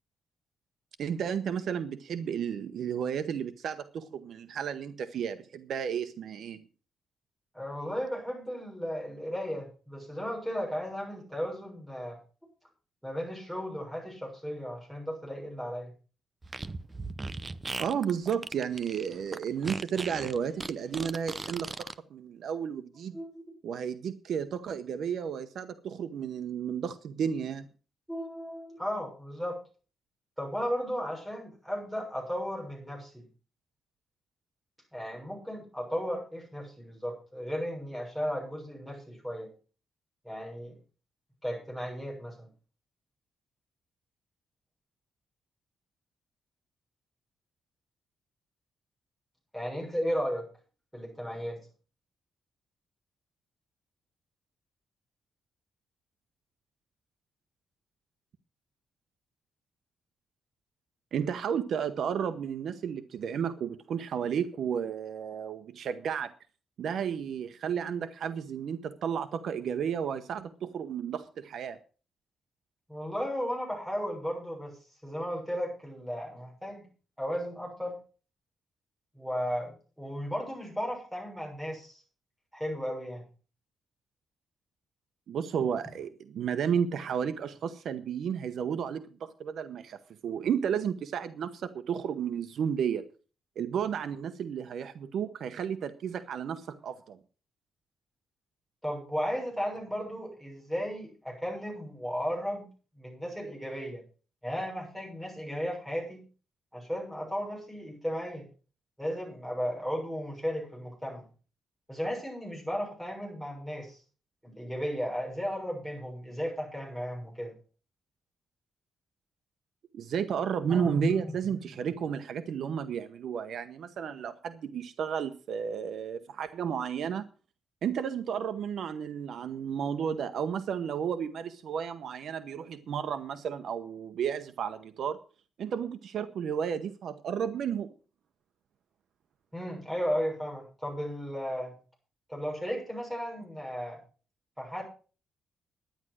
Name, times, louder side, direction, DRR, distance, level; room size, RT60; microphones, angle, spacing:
voice 1, 1.0-6.6 17.8-23.2 23.6-27.7 61.1-66.3 66.8-71.8 85.3-93.0 93.6-97.2 119.9-127.3 127.8-135.2 135.6-137.9, right 7 dB, 65° right, 10 dB, 0.9 m, -32 dB
voice 2, 7.5-12.2 13.0-15.9 23.1-23.4 28.1-29.6 30.4-33.3 34.9-39.5 40.2-40.8 41.4-42.5 49.5-50.5 50.9-51.7 72.9-76.9 77.2-78.0 79.1-82.0 82.5-83.2 98.8-102.7 102.9-104.0 104.4-106.2 106.7-108.5 109.0-111.2 111.9-114.0 114.4-117.5 120.7-121.3 139.5-141.8 142.3-144.0 144.6-144.8, equal, ahead, -2 dB, 6.6 m, -35 dB
Fart, 16.4-21.9, right 3 dB, 20° right, 0.6 m, -38 dB
11.5 x 9.9 x 6.2 m, 0.38 s
cardioid pair, 145°, 0 cm